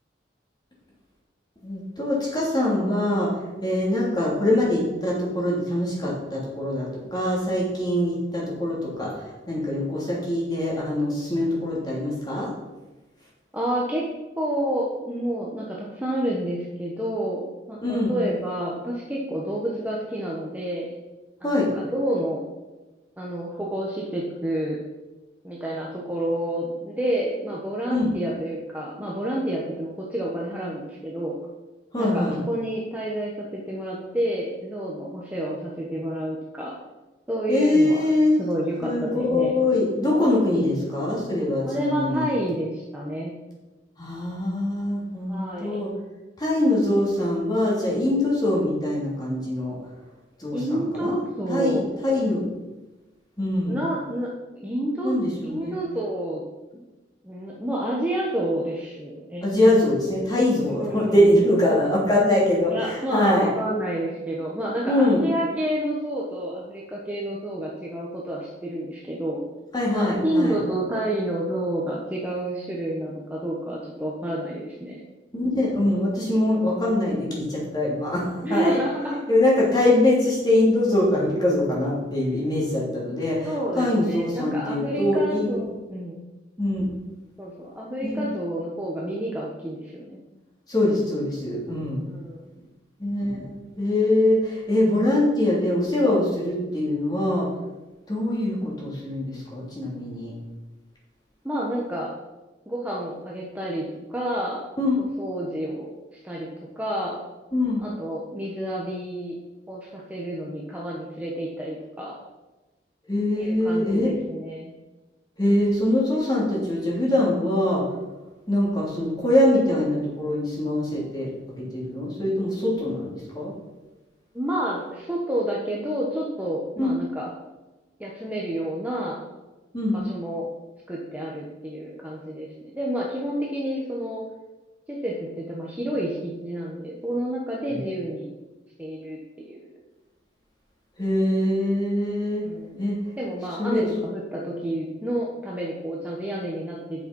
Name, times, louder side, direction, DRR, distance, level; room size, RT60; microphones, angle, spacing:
voice 1, 1.6-12.5 17.8-18.2 21.4-21.7 27.9-28.1 31.9-32.4 37.5-38.4 38.8-42.3 44.0-45.9 46.4-49.7 50.4-51.2 51.5-52.4 53.4-53.8 55.0-55.8 59.4-63.5 64.8-65.2 69.7-70.6 75.3-78.8 79.3-85.7 86.6-86.9 88.0-88.2 90.7-92.0 93.0-93.5 93.8-97.5 98.1-100.3 104.8-105.0 107.5-107.8 113.1-114.1 115.4-117.9 118.5-121.3 121.6-123.5 126.8-126.9 129.7-130.0 141.0-142.5 142.8-143.0 143.6-143.9, left 1 dB, 20° left, -4 dB, 3.1 m, -23 dB
voice 2, 13.5-14.0 14.4-20.9 21.4-22.4 23.2-24.8 25.4-31.3 32.0-36.7 37.3-38.0 38.4-39.5 41.6-43.3 45.3-45.8 50.5-51.9 53.7-55.2 55.4-56.4 56.7-56.8 57.2-59.5 60.7-61.3 62.7-69.4 69.9-75.0 78.4-79.2 83.4-86.2 87.4-90.2 92.1-92.4 101.4-102.1 102.7-103.8 104.1-104.7 105.0-106.5 106.8-107.2 107.8-109.4 109.7-112.1 113.4-114.7 124.3-127.3 128.0-129.2 129.9-130.5 130.9-134.2 134.9-138.3 138.8-139.2 139.4-139.7 142.4-142.9 143.2-147.0, right 1 dB, 10° right, -4 dB, 1.2 m, -29 dB
9.1 x 6.9 x 5.4 m, 1.1 s
head